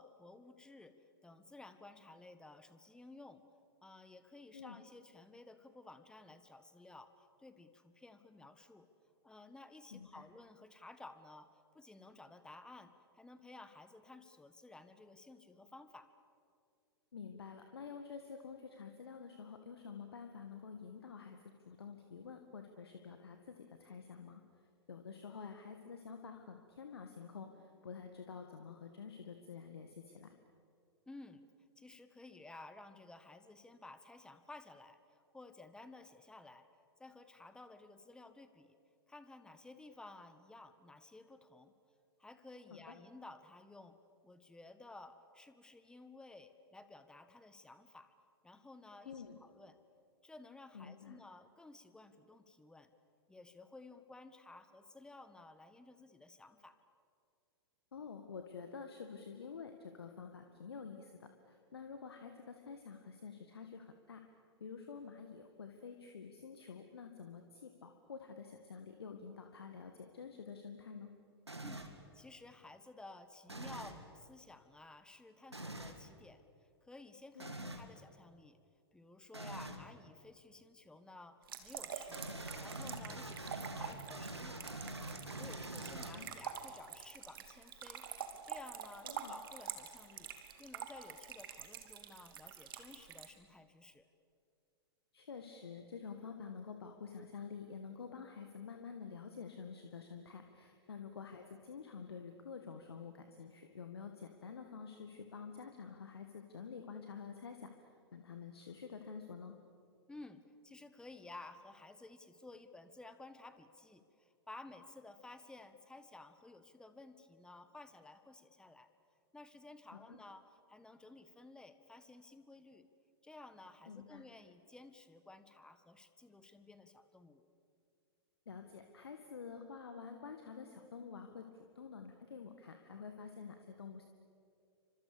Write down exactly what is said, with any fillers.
博物志等自然观察类的手机应用，呃，也可以上一嗯些权威的科普网站来找资料，对比图片和描述。呃，那一起讨明白。论和查找呢，不仅能找到答案，还能培养孩子探索自然的这个兴趣和方法。明白了。那用这些工具查资料的时候，有什么办法能够引导孩子主动提问，或者是表达自己的猜想吗？有的时候呀，孩子的想法很天马行空，不太知道怎么和真实的自然联系起来。嗯，其实可以呀，让这个孩子先把猜想画下来，或简单的写下来，再和查到的这个资料对比，看看哪些地方啊一样，哪些不同。还可以呀，好的，引导他用“我觉得是不是因为”来表达他的想法，然后呢一起讨嗯，论。这能让孩明白。子呢更习惯主动提问，也学会用观察和资料呢来验证自己的想法。哦，我觉得是不是因为这个方法挺有意思的？那如果孩子的猜想和现实差距很大，比如说蚂蚁会飞去星球，那怎么既保护他的想象力，又引导他了解真实的生态呢？其实孩子的奇妙思想啊，是探索的起点，可以先肯定他的想象力。比如说呀，蚂蚁飞去星球呢，很有趣。然后呢，一起看看蚂蚁的生物图，比如有些蚂蚁啊会长翅膀迁飞，这样呢既保护了想象力，又能在有趣的讨论中呢了解真实的生态知识。确实，这种方法能够保护想象力，也能够帮孩子慢慢的了解真实的生态。那如果孩子经常对于各种生物感兴趣，有没有简单的方式去帮家长和孩子整理观察和猜想，让他们持续的探索呢？嗯，其实可以呀，和孩子一起做一本自然观察笔记，把每次的发现、猜想和有趣的问题呢画下来或写下来。那时间长了好的，呢，还能整理分类，发现新规律。这样呢，孩子明白。更愿意坚持观察和记录身边的小动物。了解，孩子画完观察的小动物啊，会主动的拿给我看，还会发现哪些动物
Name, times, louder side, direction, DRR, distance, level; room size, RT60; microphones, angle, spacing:
voice 1, 0.0-3.4 3.8-8.9 9.2-16.1 31.1-31.5 31.8-36.7 37.0-38.8 39.1-41.7 42.2-44.0 44.2-48.1 48.4-49.8 50.2-52.9 53.3-56.8 71.6-76.4 76.8-78.6 78.9-82.3 82.6-85.0 85.3-88.1 88.4-90.3 90.6-94.1 110.1-118.9 119.3-122.9 123.2-127.5, left 2 dB, 5° left, 10 dB, 1.6 m, -55 dB
voice 2, 9.9-10.3 17.1-21.4 21.7-30.3 42.7-43.0 49.1-49.4 50.7-51.2 57.9-64.3 64.6-71.1 77.4-77.5 85.9-86.3 89.0-89.3 95.1-109.6 119.9-120.2 123.9-124.2 128.5-134.0, left 6 dB, 70° left, 6 dB, 2.0 m, -49 dB
sound 1, 71.5-72.0 73.5-74.0 75.5-76.0 77.4-77.9 79.3-79.8 82.1-86.5, right 1 dB, 90° right, 2.4 m, -45 dB
sound 2, 81.5-93.3, right 8 dB, 55° right, 3.0 m, -47 dB
29.5 x 26.0 x 7.0 m, 2.5 s
figure-of-eight pair, 105°, 14 cm